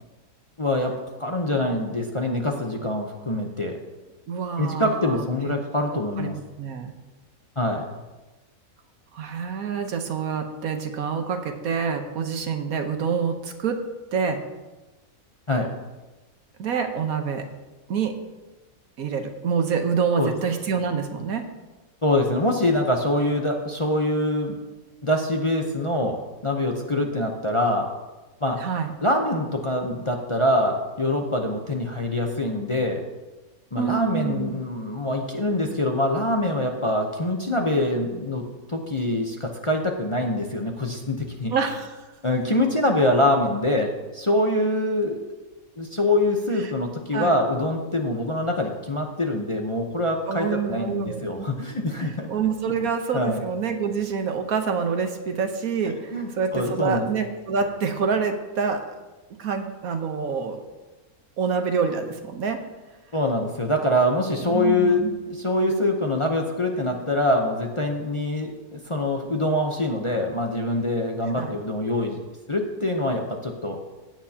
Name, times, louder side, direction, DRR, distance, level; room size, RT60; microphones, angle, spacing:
voice 1, 0.6-0.9 1.2-3.8 4.6-6.3 7.6-7.9 15.5-15.7 20.2-20.3 22.0-24.5 25.0-27.9 28.4-28.6 29.0-33.0 33.7-38.4 38.7-41.5 42.2-45.2 45.8-52.3 52.7-52.9 53.1-53.4 55.9-57.0 63.1-72.2 72.5-73.8, left 1 dB, 25° left, 2 dB, 0.7 m, -24 dB
voice 2, 4.3-5.5 6.2-6.3 6.6-6.9 9.1-13.9 14.1-14.4 16.6-17.5 17.9-18.2 19.0-21.4 28.6-28.9 33.8-34.6 41.5-42.1 46.6-46.7 47.1-47.4 50.3-51.5 52.0-58.8 59.4-60.6 61.4-62.6 64.4-65.1 71.3-71.5, right 6 dB, 80° right, 6 dB, 1.4 m, -27 dB
16.0 x 9.5 x 2.9 m, 1.2 s
omnidirectional pair, 1.5 m